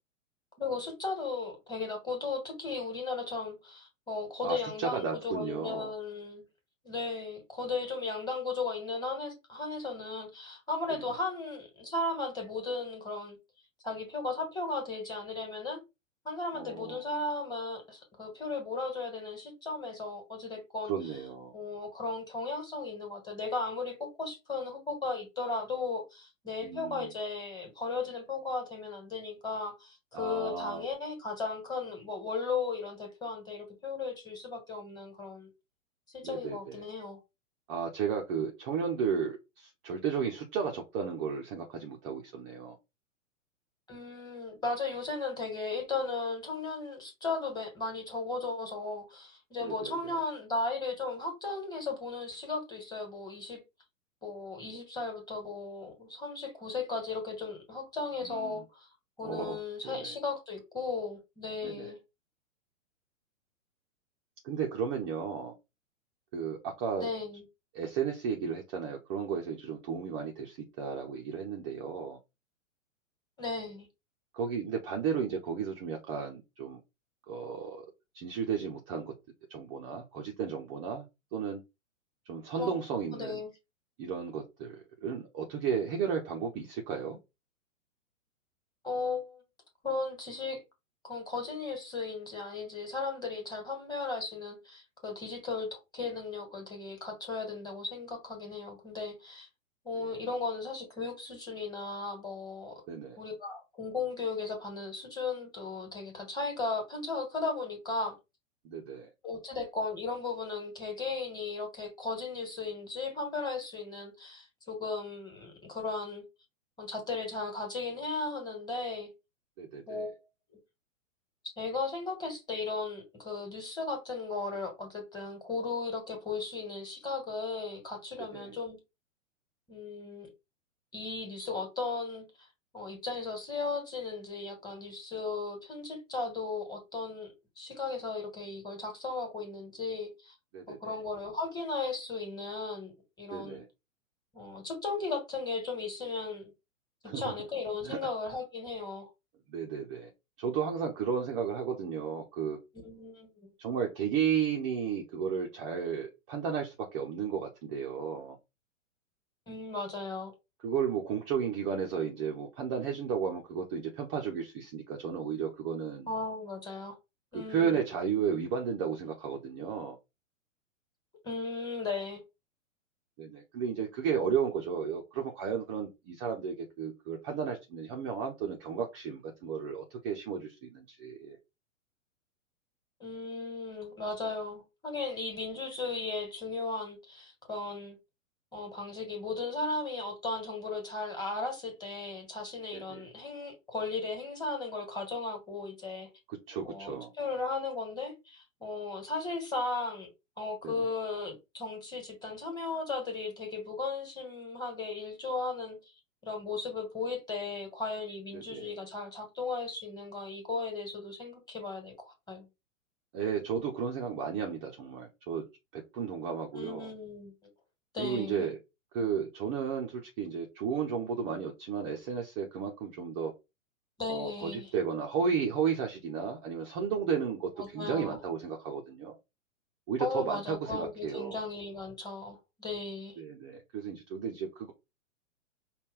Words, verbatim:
그리고 숫자도 되게 낮고 또 특히 우리나라처럼 어 아 거대 숫자가 양당 구조가 낮군요. 있는 네 거대 좀 양당 구조가 있는 한에 한에서는 아무래도 음. 한 사람한테 모든 그런 자기 표가 사표가 되지 않으려면은 한 사람한테 모든 어. 사람은 그 표를 몰아줘야 되는 시점에서 어찌 됐건 그렇네요. 어 그런 경향성이 있는 것 같아요. 내가 아무리 뽑고 싶은 후보가 있더라도 내 표가 음. 이제 버려지는 표가 되면 안 되니까 그 아. 당의 가장 큰 뭐 원로 이런 대표한테 이렇게 표를 줄 수밖에 없는 그런 실정인 것 같긴 네네네. 해요. 아 제가 그 청년들 수 절대적인 숫자가 적다는 걸 생각하지 못하고 있었네요. 음 맞아요. 요새는 되게 일단은 청년 숫자도 매 많이 적어져서 이제 뭐 네네네. 청년 나이를 좀 확장해서 보는 시각도 있어요. 뭐 이십 뭐 이십 살부터 뭐 삼십구 세까지 이렇게 좀 확장해서 음. 어 보는 세 네네. 시각도 있고 네네. 네. 근데 그러면요. 그 아까 네. 에스엔에스 얘기를 했잖아요. 그런 거에서 이제 좀 도움이 많이 될 수 있다라고 얘기를 했는데요. 네. 거기 근데 반대로 인제 거기서 좀 약간 좀 어 진실되지 못한 것들 정보나 거짓된 정보나 또는 좀 어 선동성 있는 네. 이런 것들은 어떻게 해결할 방법이 있을까요? 어 그런 지식 그런 거짓 뉴스인지 아닌지 사람들이 잘 판별할 수 있는 그 디지털 독해 능력을 되게 갖춰야 된다고 생각하긴 해요. 근데 어 네. 이런 거는 사실 교육 수준이나 뭐 네네. 우리가 공공교육에서 받는 수준도 되게 다 차이가 편차가 크다 보니까 네네. 어찌 됐건 이런 부분은 개개인이 이렇게 거짓 뉴스인지 판별할 수 있는 조금 그러한 어 잣대를 잘 가지긴 해야 하는데 어 네네네. 제가 생각했을 때 이런 그 뉴스 같은 거를 어쨌든 고루 이렇게 볼 수 있는 시각을 갖추려면 네네. 좀 음 이 뉴스가 어떤 어 입장에서 쓰여지는지 약간 뉴스 편집자도 어떤 시각에서 이렇게 이걸 작성하고 있는지 어 그런 네네네. 거를 확인할 수 있는 이런 네네. 어 '측정기 같은 게 좀 있으면 좋지 않을까?' 이런 생각을 하긴 해요. 네네네. 저도 항상 그런 생각을 하거든요. 그 음. 정말 개개인이 그거를 잘 판단할 수밖에 없는 것 같은데요. 음 맞아요. 그걸 뭐 공적인 기관에서 인제 뭐 판단해 준다고 하면 그것도 이제 편파적일 수 있으니까 저는 오히려 그거는 아 맞아요. 그 표현의 음. 자유에 위반된다고 생각하거든요. 음 네. 네네. 근데 인제 그게 어려운 거죠. 여 그러면 과연 그런 이 사람들에게 그 그걸 판단할 수 있는 현명함 또는 경각심 같은 거를 어떻게 심어줄 수 있는지. 음 맞아요. 하긴 이 민주주의의 중요한 그런 어 방식이 모든 사람이 어떠한 정보를 잘 알았을 때 자신의 이런 네네. 행 권리를 행사하는 걸 가정하고 이제 그쵸, 어 그쵸. 투표를 하는 건데 어 사실상 어 네네. 그 정치 집단 참여자들이 되게 무관심하게 일조하는 이런 모습을 보일 때 '과연 이 네네. 민주주의가 잘 작동할 수 있는가.' 이거에 대해서도 생각해 봐야 될 것 같아요. 예. 저도 그런 생각 많이 합니다 정말. 저 백분 동감하고요. 음. 그리고 네. 인제 그 저는 솔직히 인제 좋은 정보도 많이 얻지만 에스엔에스에 그만큼 좀 더 어 네. 거짓되거나 허위 허위 사실이나 아니면 선동되는 것도 굉장히 맞아요. 많다고 생각하거든요. 오히려 더 어 맞아요. 많다고 그런 게 생각해요. 굉장히 많죠. 네. 네네. 그래서 인제 저 근데 이제 그거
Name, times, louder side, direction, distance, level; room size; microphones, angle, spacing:
voice 1, 0.6-6.5 6.8-13.4 13.8-15.8 16.2-20.9 21.5-35.5 36.1-37.2 43.9-53.6 54.2-58.9 59.2-62.0 67.0-67.4 73.4-73.9 82.6-82.8 83.1-83.5 88.8-89.4 89.8-90.6 91.0-99.5 99.8-102.7 103.2-108.2 109.2-116.2 116.8-119.1 119.9-120.1 121.6-128.8 129.7-130.3 130.9-132.3 132.7-137.3 137.6-140.3 140.7-142.9 143.2-143.6 144.3-146.5 147.1-149.1 152.8-153.5 159.5-160.3 166.1-166.9 167.3-167.9 171.2-172.2 183.0-188.0 188.5-196.1 196.6-200.1 200.4-205.8 206.2-211.9 212.3-212.5 216.5-217.3 217.9-218.5 224.0-224.7 227.6-228.2 230.0-233.2, left 3 dB, 10° left, 1.5 m, -36 dB
voice 2, 4.4-5.9 10.9-11.0 16.5-17.0 20.9-21.5 26.6-27.1 30.1-30.8 36.2-36.9 37.7-42.8 49.6-50.2 58.2-58.6 59.2-60.2 61.6-61.9 64.4-65.5 66.3-67.1 67.7-72.2 74.3-76.8 77.3-77.8 78.1-79.1 79.5-81.1 81.3-81.6 82.3-83.4 84.0-87.2 99.9-100.2 102.9-103.2 108.6-109.1 119.6-120.1 128.3-128.5 140.5-140.9 143.3-143.7 147.0-147.3 147.8-148.0 149.5-150.1 150.4-152.6 153.6-158.4 160.6-166.1 167.3-170.0 173.2-181.4 192.7-193.1 196.3-197.1 200.6-200.8 208.3-208.7 213.1-215.4 215.7-216.9 218.0-218.6 218.9-223.3 224.1-229.1 229.9-231.4 233.2-234.7, right 7 dB, 25° right, 0.6 m, -34 dB
5.2 x 2.3 x 3.5 m
figure-of-eight pair, 115°, 40 cm